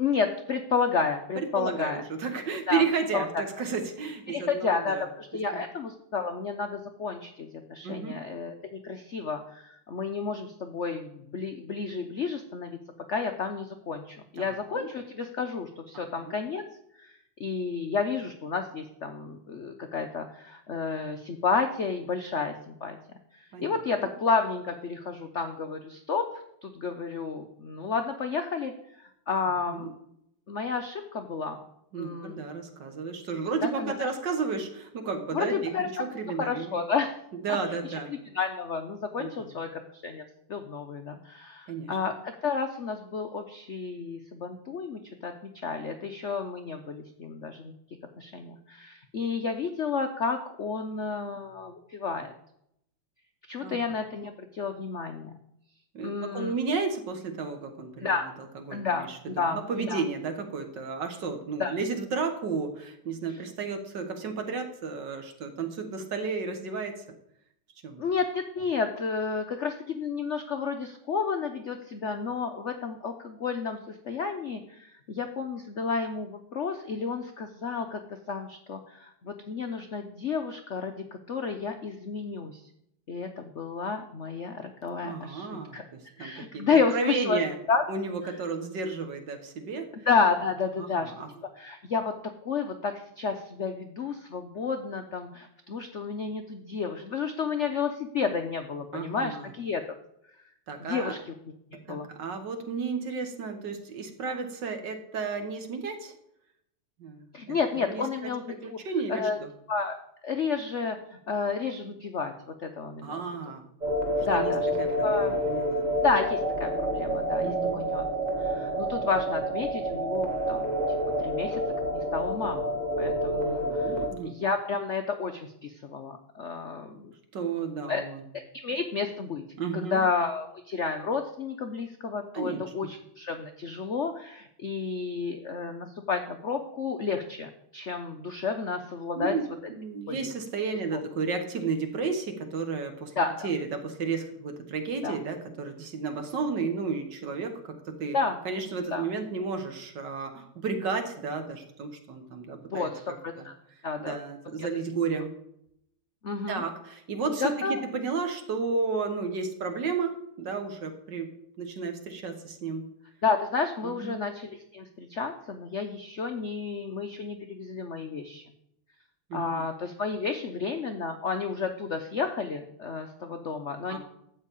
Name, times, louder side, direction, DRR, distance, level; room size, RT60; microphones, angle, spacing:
voice 1, 0.0-2.0 2.7-2.8 3.1-3.4 4.3-12.8 13.1-16.6 17.0-17.1 17.4-23.0 23.4-26.3 26.6-29.9 30.5-31.6 31.9-32.4 33.8-33.9 35.3-36.1 36.4-37.2 37.5-37.6 37.9-40.2 40.5-47.7 48.2-52.3 53.5-55.3 56.0-56.5 58.0-58.3 58.7-60.0 61.6-61.7 68.0-78.0 78.3-80.9 81.3-82.6 83.1-85.8 86.2-87.4 87.7-87.8 90.1-91.1 91.6-92.1 92.5-99.8 100.8-101.3 101.9-102.1 107.3-108.8 109.1-109.4 109.7-109.9 110.2-112.3 112.6-113.2 114.2-114.7 115.0-115.4 116.0-118.1 118.4-121.6 121.9-123.9 124.2-127.1 127.9-128.0 128.5-129.4 129.7-139.3 140.1-140.2 140.9-141.0 143.2-143.5 145.0-145.2 148.1-148.4 148.9-149.0 152.7-152.9 153.2-153.5 153.8-154.2 154.6-154.7 156.2-156.6 157.4-157.8 163.2-168.4 169.3-174.0, left 5 dB, 80° left, 6 dB, 0.6 m, -31 dB
voice 2, 1.4-5.0 7.8-8.2 14.4-14.9 15.9-16.4 23.5-23.7 29.7-29.9 31.9-36.8 37.4-38.1 39.2-39.6 41.7-42.0 53.6-53.8 55.9-58.2 58.6-67.0 67.8-68.0 85.0-87.6 87.9-89.9 90.8-91.3 98.9-99.5 100.7-101.2 101.9-106.1 107.0-107.6 107.8-108.0 108.6-109.5 113.0-113.7 114.2-114.5 114.8-115.9 117.4-117.8 123.5-124.3 127.3-128.2 129.6-130.0 132.3-132.6 139.2-148.2 148.5-153.5 154.0-155.3 156.5-161.3 161.6-162.8 163.8-164.2 169.3-169.6 173.9-174.0, right 4 dB, 55° right, 6 dB, 1.9 m, -33 dB
sound 1, 113.8-124.1, equal, 20° right, 1.7 m, -28 dB
13.0 x 4.6 x 8.3 m, 0.76 s
omnidirectional pair, 2.4 m